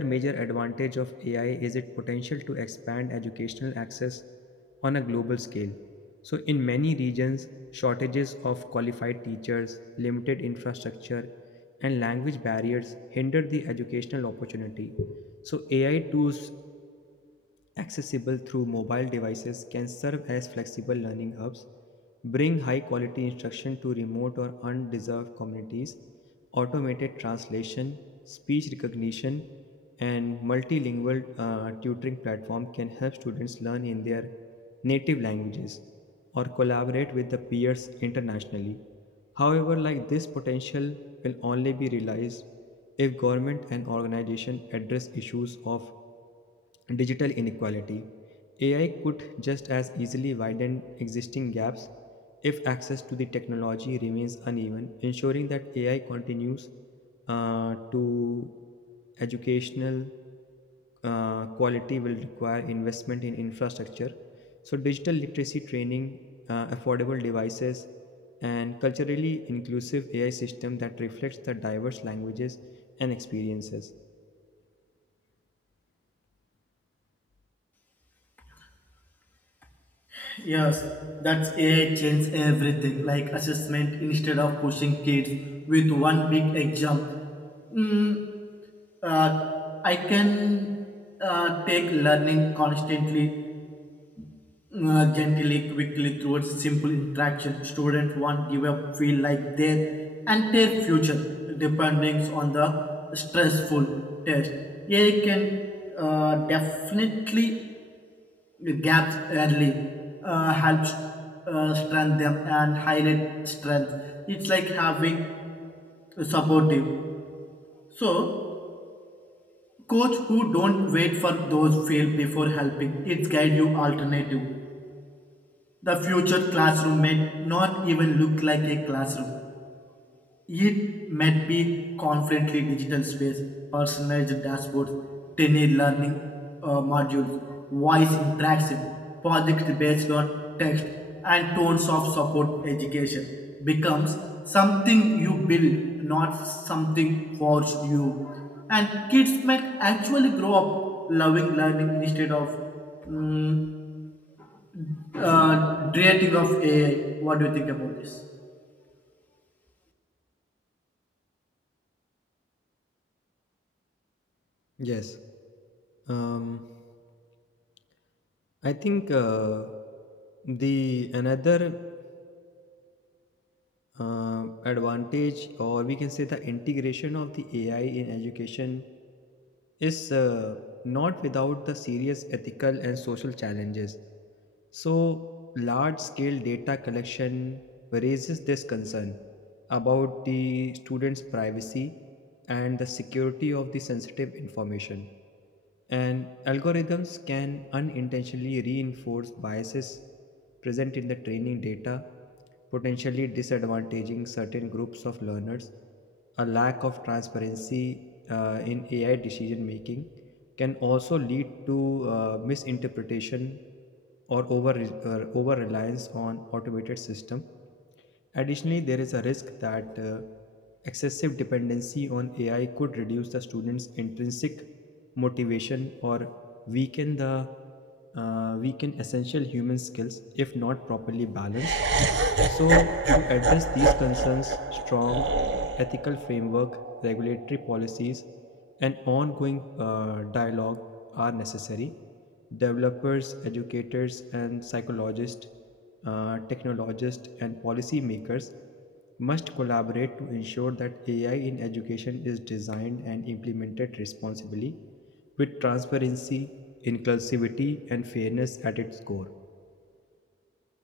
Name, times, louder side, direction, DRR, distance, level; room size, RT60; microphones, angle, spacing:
voice 1, 0.0-4.2 4.8-5.8 6.2-7.5 7.7-11.3 11.8-16.5 17.8-21.6 22.2-25.9 26.5-28.0 28.3-29.4 30.0-34.3 34.8-35.8 36.3-38.8 39.4-41.0 41.2-42.4 43.0-45.9 46.9-48.1 48.6-51.9 52.4-56.7 57.3-58.5 59.2-60.1 61.0-64.1 64.7-66.2 66.5-67.8 68.4-72.6 73.0-73.9 164.8-165.2 166.1-166.6 168.6-169.7 170.4-171.8 174.0-178.8 179.8-180.6 180.8-183.9 184.7-185.2 185.6-187.6 187.9-189.1 189.7-191.9 192.5-195.1 195.9-200.0 200.6-202.0 202.7-205.7 206.4-208.0 208.3-210.1 210.6-213.6 214.3-217.4 218.3-220.2 220.8-224.5 225.2-226.3 226.7-227.5 228.1-231.7 232.5-235.3 235.8-236.8 237.0-238.2 238.8-240.8 241.1-241.9 242.5-245.4 246.0-248.5 249.2-254.7 255.4-256.5 256.8-259.3, left 4 dB, 75° left, 12 dB, 0.6 m, -29 dB
voice 2, 80.1-80.8 81.2-85.3 85.7-87.1 87.7-88.2 89.0-89.4 89.8-90.8 91.2-93.4 94.7-99.9 100.3-102.8 103.1-103.9 104.3-104.5 104.9-105.5 105.9-107.5 108.6-109.8 110.2-110.9 111.5-113.9 114.3-115.2 116.2-116.9 118.0-118.4 119.9-124.5 125.8-129.3 130.5-130.8 131.1-131.7 132.0-133.4 133.7-134.9 135.4-136.2 136.6-137.3 137.7-138.8 139.2-140.8 141.2-143.3 143.6-144.1 144.5-150.8 151.1-152.5 153.1-153.6 154.7-158.2, left 1 dB, 10° left, 1 dB, 2.2 m, -23 dB
Laughter, 231.6-237.7, right 3 dB, 90° right, 1.0 m, -25 dB
24.0 x 21.0 x 6.9 m, 2.3 s
head